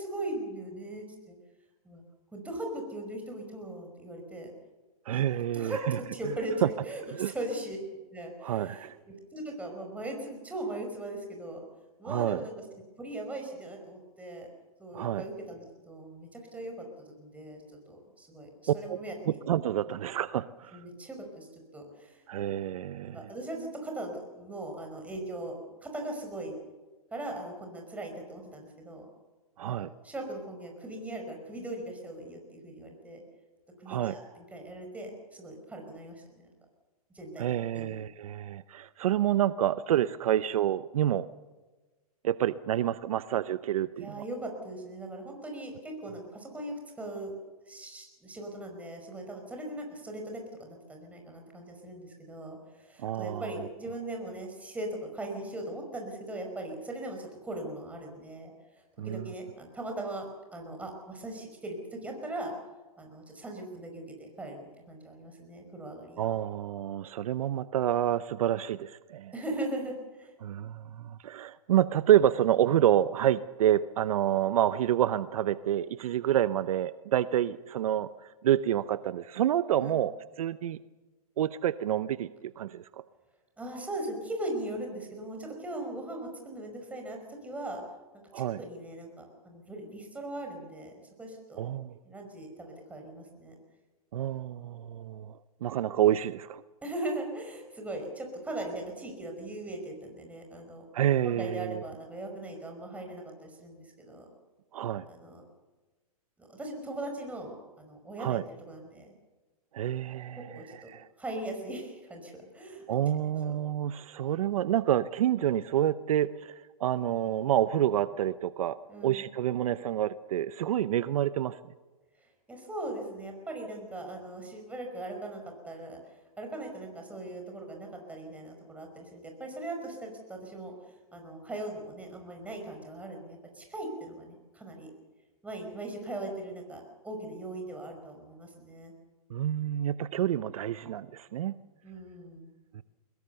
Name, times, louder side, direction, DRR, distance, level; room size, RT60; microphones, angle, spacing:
voice 1, 0.0-1.4 1.9-2.0 2.3-4.5 5.1-7.8 8.1-11.6 12.0-12.6 13.0-14.5 14.8-16.9 17.2-17.6 17.9-19.4 20.7-22.2 23.0-26.6 27.1-29.1 29.8-33.2 33.8-36.5 37.1-37.9 44.0-47.3 47.7-58.5 59.1-60.3 60.5-62.5 63.0-66.3 69.3-70.3 79.8-80.0 83.6-87.8 88.6-90.9 91.2-91.6 92.1-93.5 96.8-100.8 101.2-104.3 105.1-105.4 106.5-109.1 110.5-110.9 111.2-112.8 113.4-113.6 118.9-119.3 122.5-126.0 126.4-130.7 131.1-134.9 135.4-138.9 141.8-142.5, right 1 dB, 5° right, 2 dB, 5.2 m, -39 dB
voice 2, 5.1-6.0 6.6-6.7 7.1-7.3 8.4-9.0 12.0-12.4 14.9-15.2 18.9-19.0 19.3-20.8 22.3-23.3 29.6-29.9 33.9-34.2 37.4-41.3 42.2-44.2 53.0-53.5 59.0-59.3 66.2-69.3 70.4-78.1 78.4-80.1 80.4-80.8 81.4-82.3 82.6-83.0 88.3-88.6 91.6-91.9 94.1-96.6 100.9-101.8 104.7-105.1 108.2-108.4 109.7-111.0 112.9-116.5 116.8-121.6 139.3-141.5 142.7-142.8, right 11 dB, 65° right, 15 dB, 0.8 m, -28 dB
22.5 x 21.5 x 6.9 m, 1.2 s
hypercardioid pair, 140°, 19 cm